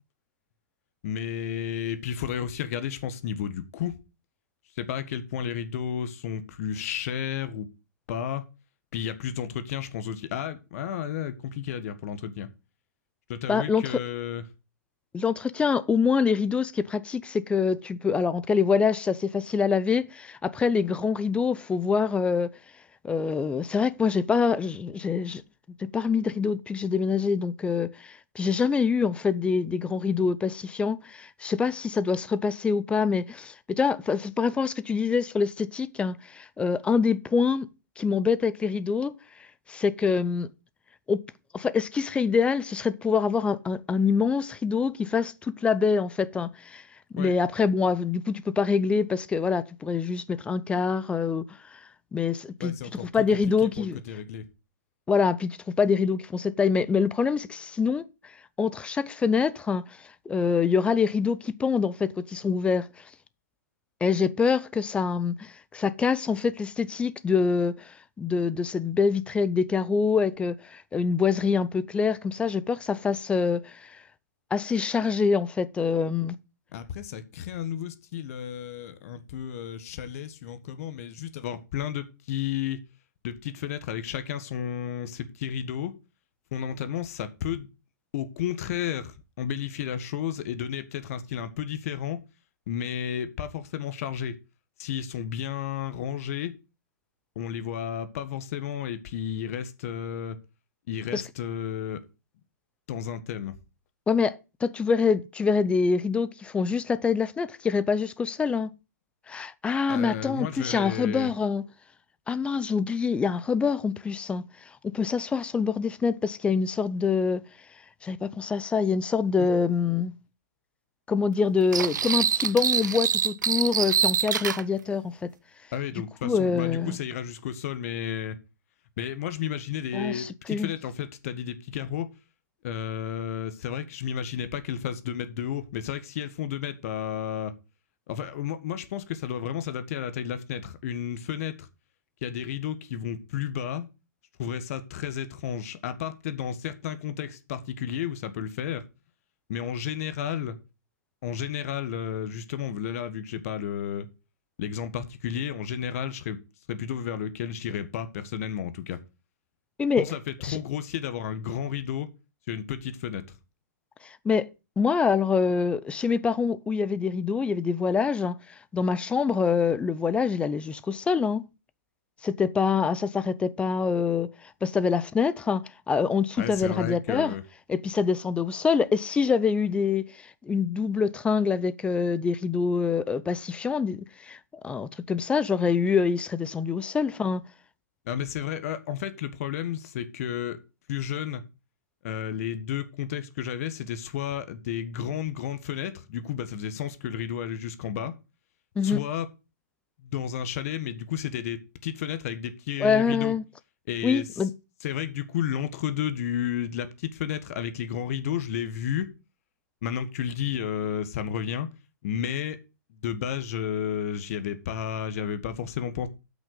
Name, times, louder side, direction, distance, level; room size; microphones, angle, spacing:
voice 1, 1.0-3.9 4.8-7.7 8.1-8.4 8.9-12.5 13.3-14.4 47.2-47.3 52.6-54.4 76.7-82.8 83.2-85.9 86.5-87.7 88.1-92.2 92.7-94.3 94.8-96.5 97.3-100.4 100.9-102.0 102.9-103.6 109.9-111.3 119.4-119.5 125.7-128.4 129.0-132.1 132.6-137.5 138.1-141.7 142.2-143.9 144.4-148.8 149.5-150.6 151.2-154.1 154.6-156.4 156.7-159.0 160.0-162.1 162.5-163.2 176.4-177.4 188.1-190.6 190.9-191.4 192.0-198.1 198.8-199.3 200.0-203.3 203.9-204.2 204.8-209.1 209.8-211.7 212.0-212.6 212.9-216.1, left 9 dB, 55° left, 1.5 m, -32 dB
voice 2, 13.5-14.0 15.1-22.5 23.0-25.4 25.8-37.7 38.0-39.1 39.7-40.5 41.1-41.2 41.5-46.8 47.1-51.4 51.7-51.8 52.1-52.7 53.1-54.0 55.1-58.0 58.6-59.8 60.3-62.9 64.0-74.0 74.5-76.4 101.1-101.2 104.1-108.7 109.3-111.7 112.3-114.4 114.8-117.4 118.0-120.1 121.1-125.3 126.2-127.0 129.9-130.7 159.8-160.1 160.4-160.6 164.0-164.5 164.8-168.4 168.7-171.4 172.2-174.3 174.6-177.3 177.7-184.4 184.6-187.4 198.8-199.0 202.8-203.4 204.0-204.5, left 5 dB, 10° left, 0.6 m, -25 dB
sound 1, 121.7-124.6, right 8 dB, 80° right, 0.5 m, -25 dB
9.0 x 6.1 x 6.6 m
hypercardioid pair, 130°, 10 cm